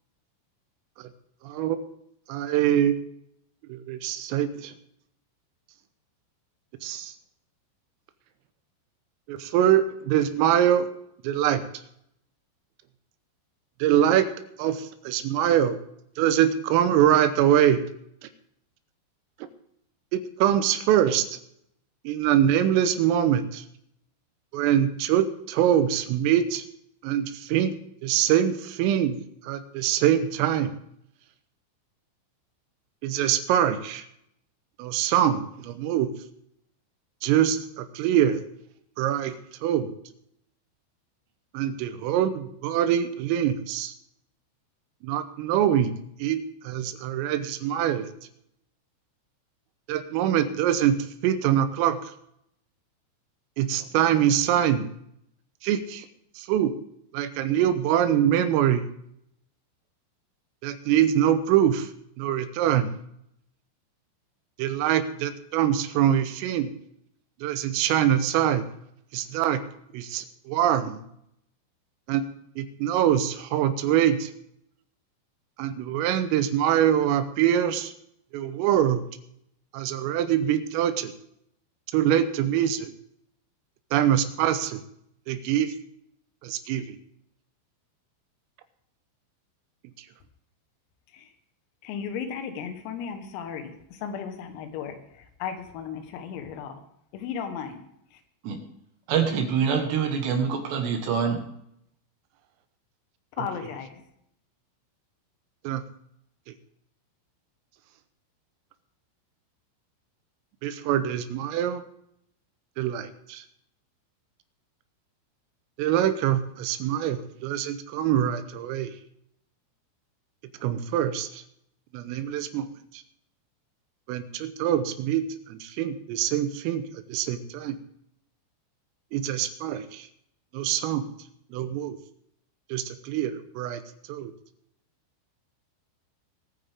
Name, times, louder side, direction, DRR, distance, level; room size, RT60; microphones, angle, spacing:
voice 1, 1.4-1.8 2.3-3.0 3.7-4.7 6.8-7.2 9.3-10.9 11.2-11.6 13.8-14.3 14.6-15.8 16.2-17.8 20.1-21.4 22.1-23.7 24.5-26.7 27.0-27.8 28.0-30.7 33.0-34.1 34.8-36.1 37.2-38.4 39.0-39.9 41.5-44.0 45.0-45.9 46.2-48.1 49.9-51.0 51.2-52.1 53.6-54.9 55.6-56.1 56.4-56.7 57.1-58.9 60.6-61.9 62.2-63.0 64.6-66.7 67.4-68.7 69.1-69.6 69.9-71.0 72.1-72.3 72.6-74.3 75.6-77.9 78.3-79.1 79.7-81.1 81.9-82.9 83.9-84.8 85.3-85.8 86.4-87.0 105.7-105.8 110.6-111.8 112.8-113.5 115.8-118.9 120.6-121.4 121.9-122.7 122.9-123.0 124.1-126.8 127.1-127.8 129.1-130.1 130.5-131.1 131.5-132.0 132.7-133.8 134.1-134.3, right 10 dB, 85° right, 10 dB, 3.5 m, -24 dB
voice 2, 91.8-96.8 97.1-98.2 103.4-104.0, left 7 dB, 85° left, 7 dB, 4.0 m, -35 dB
voice 3, 99.1-101.4, right 7 dB, 65° right, 5 dB, 3.2 m, -25 dB
22.0 x 9.2 x 3.6 m, 0.73 s
omnidirectional pair, 5.9 m